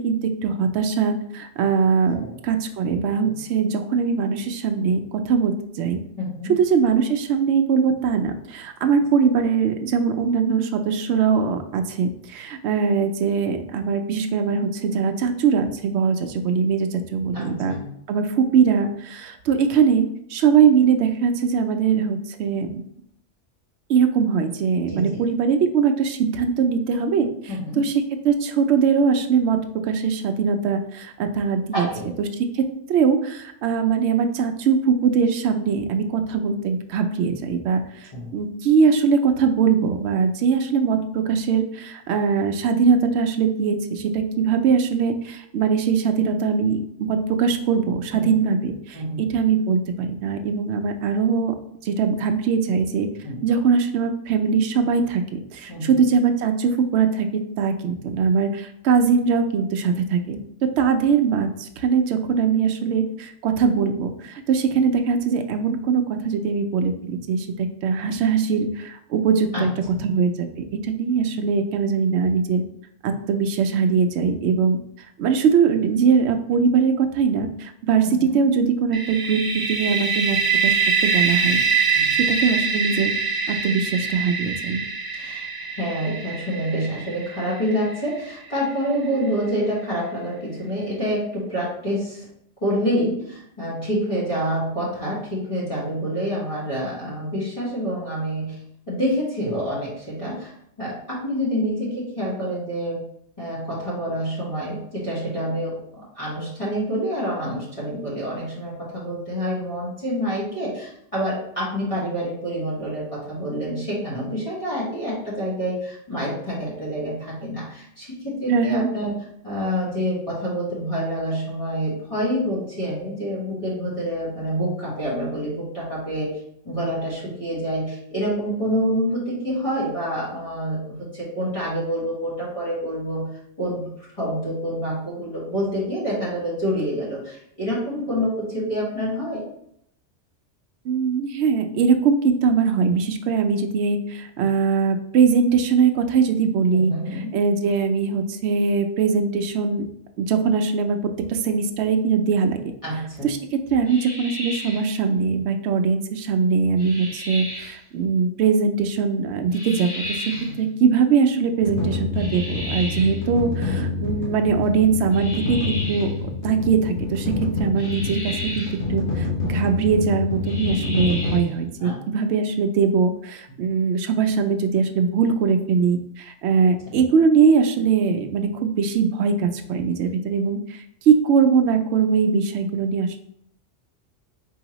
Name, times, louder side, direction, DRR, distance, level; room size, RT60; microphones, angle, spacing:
voice 1, 0.0-6.0 6.5-17.7 18.1-22.8 23.9-27.3 27.8-31.9 32.5-51.6 51.8-53.1 53.4-69.7 70.0-72.6 73.0-74.8 75.2-81.6 82.2-83.1 83.5-84.8 118.5-118.9 140.8-149.9 150.2-152.6 153.2-166.1 166.4-183.2, right 6 dB, 70° right, 6 dB, 0.8 m, -21 dB
voice 2, 6.2-6.5 17.3-17.9 24.9-25.2 27.5-27.8 31.7-32.1 38.1-38.3 48.1-48.3 48.9-49.2 53.2-53.4 55.7-55.9 69.5-69.7 69.9-70.0 82.0-82.1 85.2-85.4 85.8-92.2 92.6-98.6 98.9-103.0 103.4-119.1 119.4-126.3 126.6-133.3 133.6-133.9 134.2-139.4 146.7-147.3 152.8-153.3 160.3-160.6 162.9-163.0 171.8-172.0, equal, 30° left, -9 dB, 1.7 m, -27 dB
sound 1, 78.9-88.6, right 5 dB, 35° right, 0.3 m, -24 dB
sound 2, 153.9-154.9 156.8-157.8 159.5-160.6 162.2-163.2 165.1-166.2 167.8-168.8 170.4-171.5, left 1 dB, 90° left, 2.4 m, -34 dB
sound 3, 161.6-171.4, left 4 dB, 75° left, 1.2 m, -27 dB
4.7 x 3.5 x 3.0 m, 0.72 s
omnidirectional pair, 1.2 m